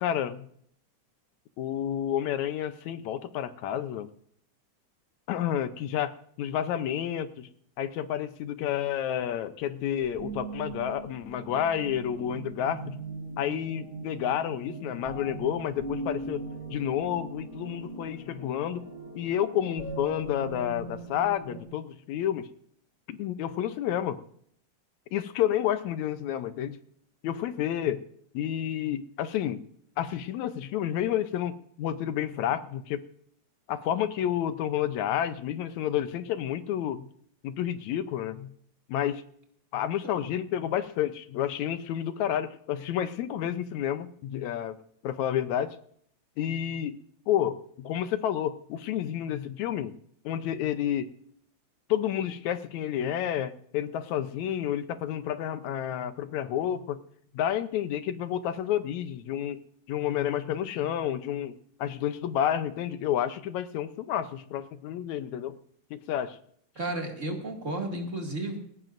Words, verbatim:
Cara, o Homem-Aranha sem volta para casa, que já nos vazamentos, aí tinha aparecido que ia, que ia ter o Tobey Maga- Maguire, o Andrew Garfield, aí negaram isso, né? Marvel negou, mas depois apareceu de novo e todo mundo foi especulando. E eu, como um fã da, da, da saga, de todos os filmes, eu fui no cinema. Isso que eu nem gosto muito de ir no cinema, entende? E eu fui ver. E, assim, assistindo esses filmes, mesmo eles tendo um roteiro bem fraco, porque a forma que o Tom Holland age, mesmo ele sendo adolescente, é muito, muito ridículo, né? Mas a nostalgia me pegou bastante. Eu achei um filme do caralho. Eu assisti umas cinco vezes no cinema, de- eh, pra falar a verdade. E, pô, como você falou, o finzinho desse filme, onde ele todo mundo esquece quem ele é, ele tá sozinho, ele tá fazendo própria, a própria roupa. Dá a entender que ele vai voltar às suas origens, de um, de um Homem-Aranha mais pé no chão, de um ajudante do bairro, entende? Eu acho que vai ser um filmaço, os próximos filmes dele, entendeu? O que que você acha? Cara, eu concordo, inclusive.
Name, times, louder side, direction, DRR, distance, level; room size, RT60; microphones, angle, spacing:
voice 1, 0.0-0.5 1.6-4.1 5.3-7.5 7.8-13.0 13.4-18.8 19.2-22.5 23.1-24.2 25.1-26.8 27.2-28.0 28.3-29.6 30.0-33.1 33.7-37.1 37.4-38.5 38.9-39.2 39.7-44.8 45.0-45.8 46.4-47.0 47.3-49.9 50.3-51.1 51.9-57.0 57.3-59.6 59.9-65.6 65.9-66.4, left 10 dB, 75° left, 11 dB, 2.0 m, -30 dB
sound 1, 10.0-21.6, right 2 dB, 10° left, 3.9 m, -40 dB
voice 2, 66.8-68.6, right 1 dB, 25° right, 1 dB, 2.2 m, -32 dB
18.5 x 18.0 x 2.6 m, 0.62 s
omnidirectional pair, 3.5 m